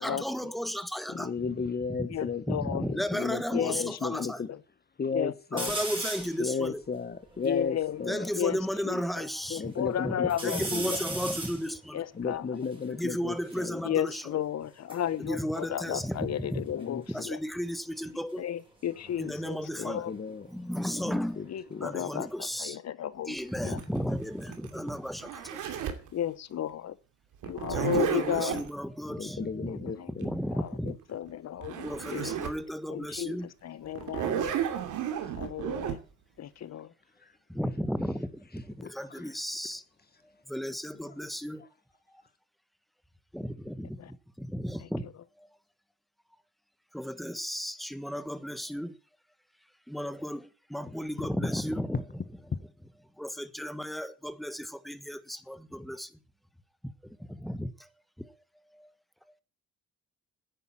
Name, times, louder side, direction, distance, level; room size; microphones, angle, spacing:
voice 1, 0.0-1.3 2.0-2.1 2.5-4.4 5.5-6.8 8.1-9.7 10.0-10.1 10.4-12.0 12.9-14.3 15.2-16.7 17.1-18.4 19.2-20.0 20.5-21.4 21.8-22.8 23.3-25.6 27.7-29.9 30.2-30.9 31.8-33.5 34.0-34.2 37.5-39.8 40.5-41.6 43.3-45.0 45.4-45.5 46.9-49.0 49.9-52.0 53.2-56.1 56.8-56.9 57.3-57.9 58.3-58.4 58.7-58.9, equal, ahead, 1.5 m, -34 dB
voice 2, 1.1-2.4 2.8-4.5 5.0-5.8 6.4-8.3 9.6-10.8 12.1-13.9 16.7-17.3 19.8-20.5 21.0-21.9 29.2-30.3 38.8-39.3, left 5 dB, 30° left, 1.3 m, -34 dB
voice 3, 2.1-2.8 3.5-4.6 5.1-5.7 7.4-8.0 8.3-8.6 8.8-9.0 9.5-11.0 11.9-12.4 13.8-17.4 18.4-20.1 21.5-22.3 22.6-23.4 23.6-23.8 26.1-26.9 27.4-28.6 29.7-30.1 30.5-30.7 31.1-31.7 32.1-32.3 32.9-33.3 33.6-34.5 35.4-36.0 36.4-36.9 44.0-44.1, left 10 dB, 60° left, 1.1 m, -33 dB
sound 1, 5.6-6.4 7.0-7.1 7.2-8.8 9.3-9.9 10.3-13.7 14.6-16.5 16.8-17.3 18.8-21.5 21.8-22.6, right 2 dB, 15° right, 6.0 m, -40 dB
Zipper (clothing), 23.4-26.1 27.4-28.7 31.3-31.4 31.6-32.6 33.1-33.2 34.0-36.0, right 9 dB, 85° right, 2.7 m, -32 dB
10.5 x 9.1 x 8.8 m
cardioid pair, 90°, 30 cm